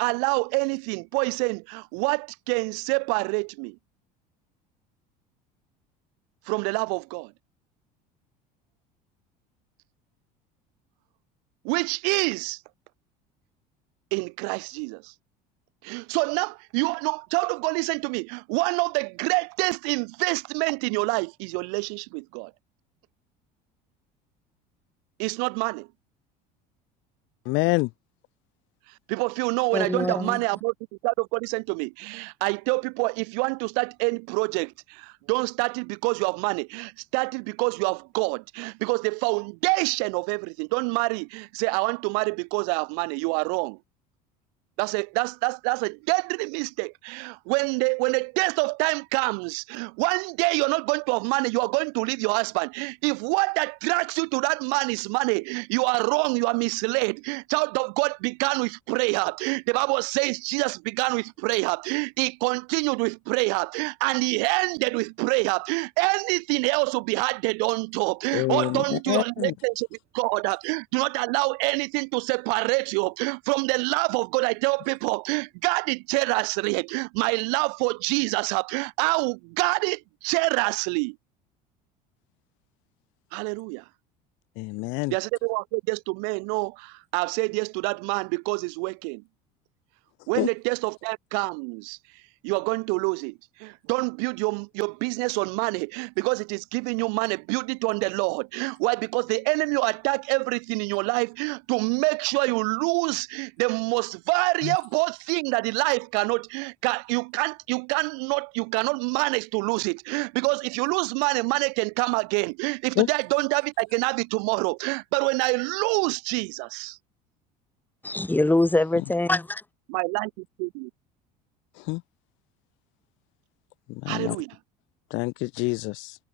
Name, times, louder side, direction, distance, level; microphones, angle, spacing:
voice 1, 0.0-3.8 6.5-7.3 11.6-12.6 14.1-15.1 15.8-22.5 25.2-25.9 29.1-30.7 31.0-43.8 44.8-81.2 83.3-83.8 85.1-89.2 90.3-92.0 92.4-117.0 119.9-120.9 124.1-124.5, right 40 dB or more, 75° right, 4.3 m, -26 dB
voice 2, 27.4-27.9 68.3-69.5 84.6-85.1 90.4-90.5 104.6-104.8 113.0-113.1 121.8-122.0 123.9-124.4 125.1-126.2, left 25 dB, 70° left, 4.7 m, -26 dB
voice 3, 29.7-30.4 118.0-119.6, left 2 dB, 10° left, 6.6 m, -23 dB
hypercardioid pair, 85°, 21 cm